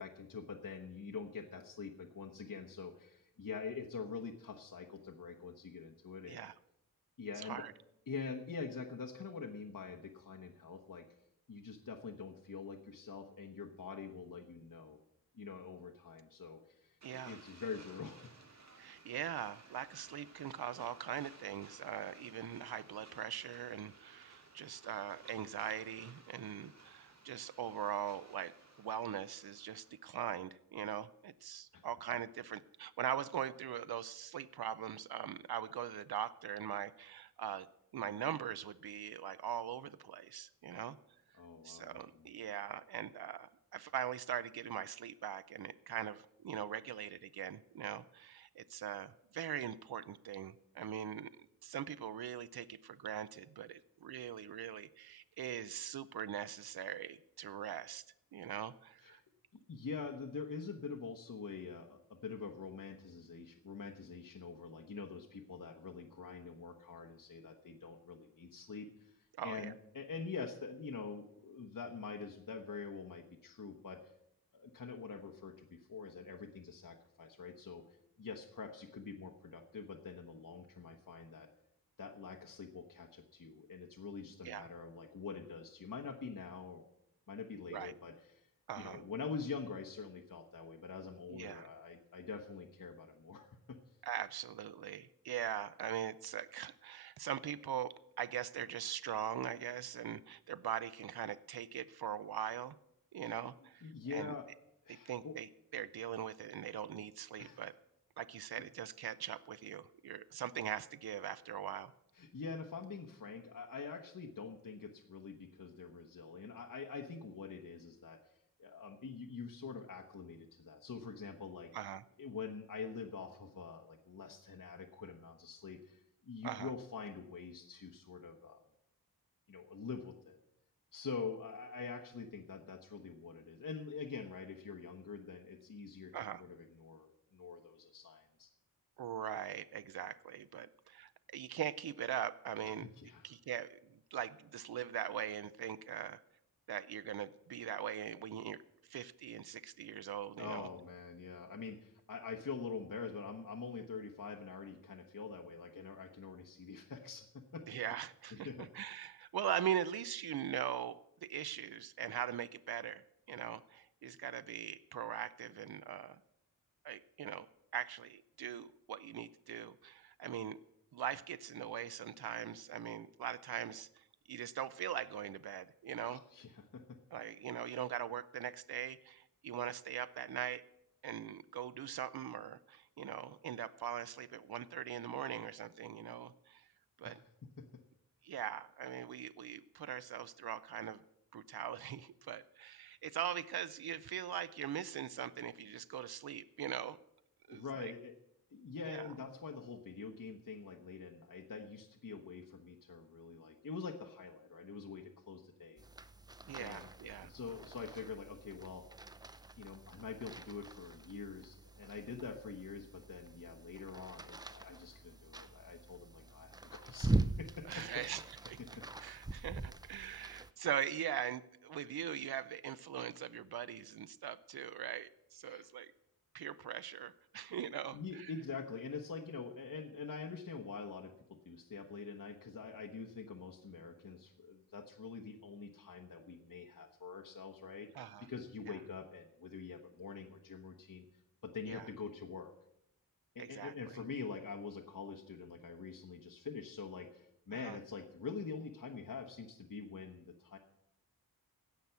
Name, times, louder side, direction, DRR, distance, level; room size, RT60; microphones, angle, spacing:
voice 1, 0.0-6.5 7.2-7.7 8.1-11.1 11.5-15.0 15.3-18.3 31.7-31.8 41.3-42.3 59.0-59.2 59.7-69.2 69.4-74.1 74.5-77.8 78.2-81.5 82.0-86.8 87.3-88.4 88.8-93.8 103.8-104.5 104.8-105.4 107.4-107.6 112.1-118.2 118.6-121.7 122.2-128.6 129.5-130.4 130.9-136.1 136.4-138.5 142.6-143.3 150.4-157.7 158.3-158.7 176.0-177.0 187.0-187.7 197.5-198.2 198.5-205.8 206.6-208.8 209.6-218.0 218.6-218.8 225.4-225.7 227.9-237.9 238.2-241.0 241.4-242.5 243.3-250.6, left 5 dB, 60° left, 2 dB, 1.2 m, -45 dB
sound 1, 17.0-30.1, right 3 dB, 45° right, 2.1 m, -59 dB
voice 2, 17.0-17.4 18.8-37.7 37.9-41.0 41.6-51.3 51.6-58.0 58.3-59.2 69.4-69.7 84.4-84.7 87.7-87.9 88.7-89.0 91.3-91.7 94.0-102.8 103.1-103.8 104.1-104.3 104.9-107.7 108.2-111.9 121.7-122.0 126.4-126.7 136.1-136.4 139.0-142.9 143.2-146.2 146.7-148.6 148.9-150.7 157.7-166.2 166.8-167.5 167.7-170.6 170.9-176.2 177.1-180.6 181.0-186.6 187.0-187.2 188.2-191.0 191.3-197.0 197.5-197.9 198.9-199.0 206.5-207.3 217.7-218.6 219.0-225.9 226.3-228.0 237.9-238.3 238.7-238.8 241.7-241.8 243.4-244.0 247.6-247.8, right 10 dB, 80° right, 17 dB, 0.6 m, -41 dB
sound 2, 205.8-220.5, right 2 dB, 10° right, 0.6 m, -43 dB
16.5 x 5.9 x 8.1 m, 0.76 s
wide cardioid pair, 70°, 37 cm